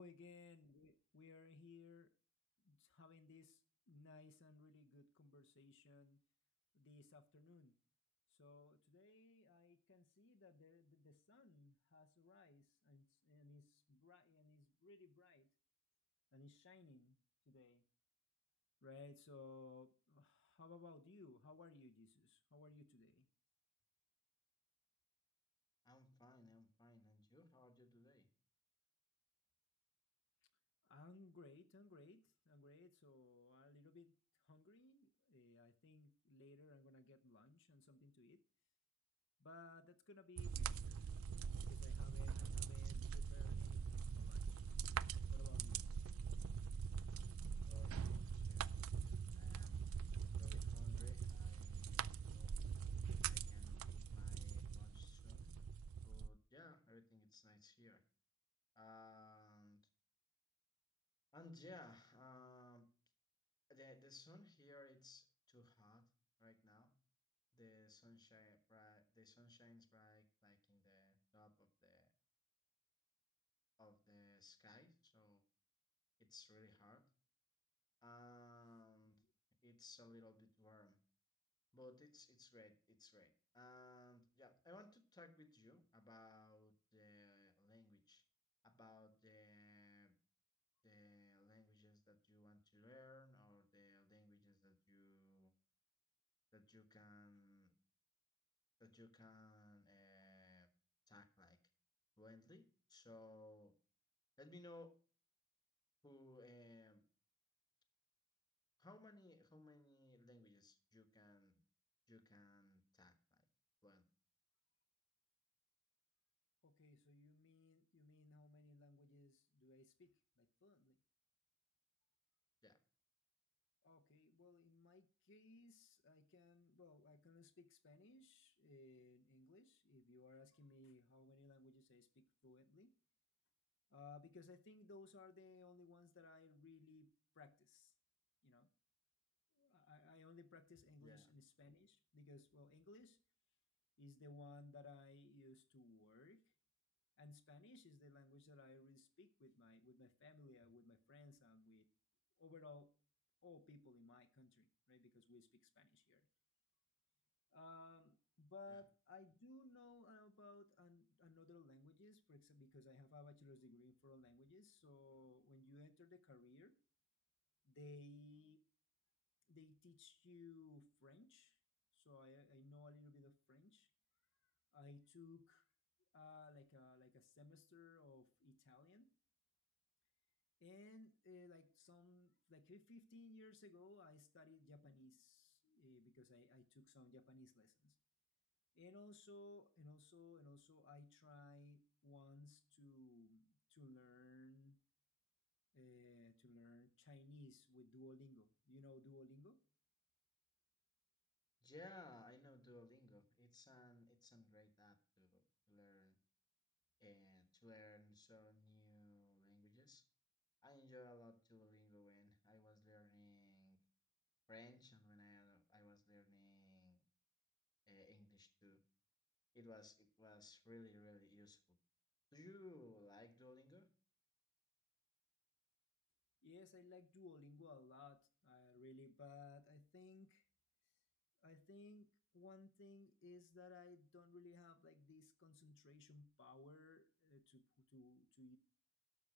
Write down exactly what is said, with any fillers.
Again, we, we are here having this nice and really good conversation this afternoon. So today I can see that the, the, the sun has rise and, and is bright and is really bright and is shining today. Right? So how about you? How are you, Jesus? How are you today? I'm fine, I'm fine. And you? How are you today? I'm great. I'm great. I'm great. So a little bit hungry. Eh, I think later I'm gonna get lunch and something to eat. But that's gonna be because I haven't I haven't prepared anything for lunch. What about you? Oh, I am very hungry. I hope I can eat my lunch soon. But yeah, everything is nice here. And and yeah, um, the the sun here it's too hot right now. The sunshine bright, the sun shines bright like in the top of the of the sky, so it's really hard and it's a little bit warm, but it's it's great, it's great. And yeah, I want to talk with you about the language, about the the languages that you want to learn or the languages that you that you can that you can uh, talk like fluently. So let me know who um, how many how many languages you can you can talk like fluently. Okay, so you mean you mean how many languages do I speak like fluently? Yeah. Okay, well, in my case, I can, well, I can speak Spanish and English if you are asking me how many languages I speak fluently. Uh, because I think those are the only ones that I really practice, you know. I, I only practice English Yeah. and Spanish because, well, English is the one that I use to work, and Spanish is the language that I really speak with my with my family, and with my friends, and with overall all people in my country, right? Because we speak Spanish here. Um, Yeah. but I do know about an, another languages, for example, because I have a bachelor's degree in foreign languages. So when you enter the career, they they teach you French. So I, I know a little bit of French. I took uh, like a like a semester of Italian, and uh, like some like fifteen years ago, I studied Japanese uh, because I, I took some Japanese lessons. And also and also and also I tried once to to learn uh, to learn Chinese with Duolingo. Do you know Duolingo? Yeah, I know Duolingo. It's an it's a great app to to learn and to learn some new languages. I enjoy a lot Duolingo when I was learning French and when I I was learning uh, English too. It was it was really really useful. Do you like Duolingo? Yes, I like Duolingo a lot, uh, really, but I think I think one thing is that I don't really have like this concentration power uh, to to to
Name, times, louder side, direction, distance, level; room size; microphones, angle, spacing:
voice 1, 0.0-2.1 2.6-3.6 3.9-6.2 6.7-7.8 8.3-15.5 16.3-17.2 17.5-17.8 18.8-23.3 30.8-34.1 34.4-38.4 39.4-41.1 41.5-44.6 45.3-45.9 116.6-121.0 123.8-132.9 133.9-137.9 138.4-138.7 139.5-143.2 144.0-146.4 147.2-151.9 152.4-152.9 153.4-156.3 157.5-166.7 167.6-168.6 169.5-171.6 171.9-173.9 174.7-175.6 176.1-179.1 180.6-187.9 188.7-194.8 195.7-199.6 226.4-230.4 231.4-232.1 232.3-238.6, left 3 dB, 60° left, 0.8 m, -62 dB
voice 2, 25.8-28.3 47.7-49.9 50.4-52.1 52.3-52.7 53.3-55.5 56.0-58.0 58.8-59.8 61.3-62.9 63.7-66.1 66.4-66.9 67.5-72.1 73.8-75.4 76.2-77.1 78.0-79.2 79.6-81.0 81.7-88.2 88.6-90.1 90.8-95.5 96.5-97.7 98.8-100.7 101.1-101.6 102.2-103.7 104.4-104.9 106.0-107.0 108.8-111.6 112.1-113.4 113.8-114.0 122.6-122.8 141.0-141.3 158.7-158.8 201.6-206.2 207.0-210.0 210.6-213.8 214.5-217.0 217.9-218.8 219.5-221.8 222.3-223.9, left 2 dB, 20° left, 1.2 m, -63 dB
sound 1, 40.4-56.3, right 6 dB, 75° right, 0.4 m, -44 dB
12.5 x 6.1 x 6.3 m
head